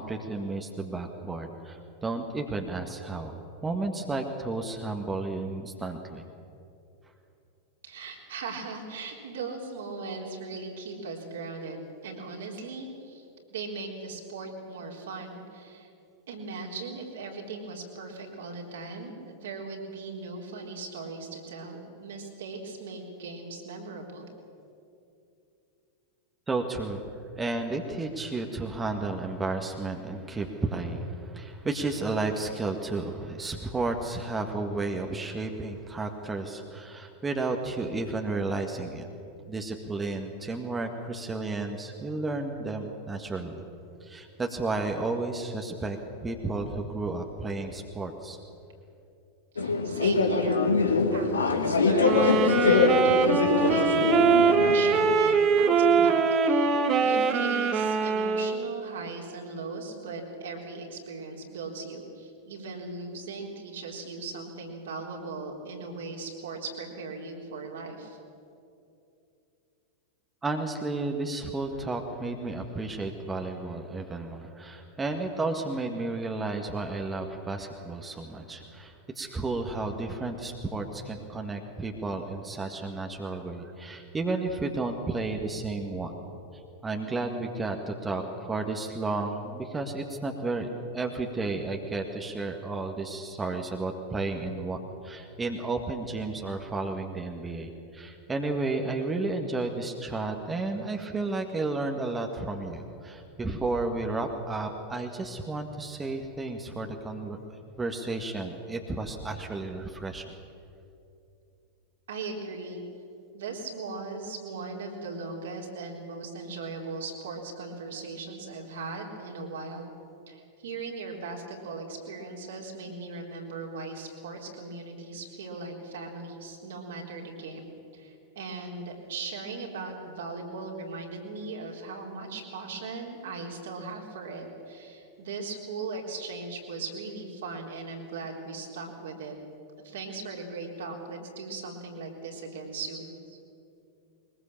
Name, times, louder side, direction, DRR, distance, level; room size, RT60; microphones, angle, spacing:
voice 1, 0.0-6.2 26.5-27.0 27.4-39.1 39.5-43.6 44.0-46.0 46.2-48.4 70.4-86.2 86.5-94.8 95.0-110.2, right 3 dB, 15° right, 3 dB, 1.8 m, -32 dB
voice 2, 7.8-15.9 16.3-24.3 49.5-54.3 54.5-68.2 112.1-112.8 113.3-119.9 120.3-139.4 139.8-143.4, right 3 dB, 60° right, 1 dB, 3.7 m, -38 dB
sound 1, 49.6-55.1, left 4 dB, 70° left, 1.9 m, -24 dB
sound 2, 52.0-58.6, right 5 dB, 30° right, 1.6 m, -23 dB
22.5 x 21.0 x 7.2 m, 2.6 s
figure-of-eight pair, 90°, 0 cm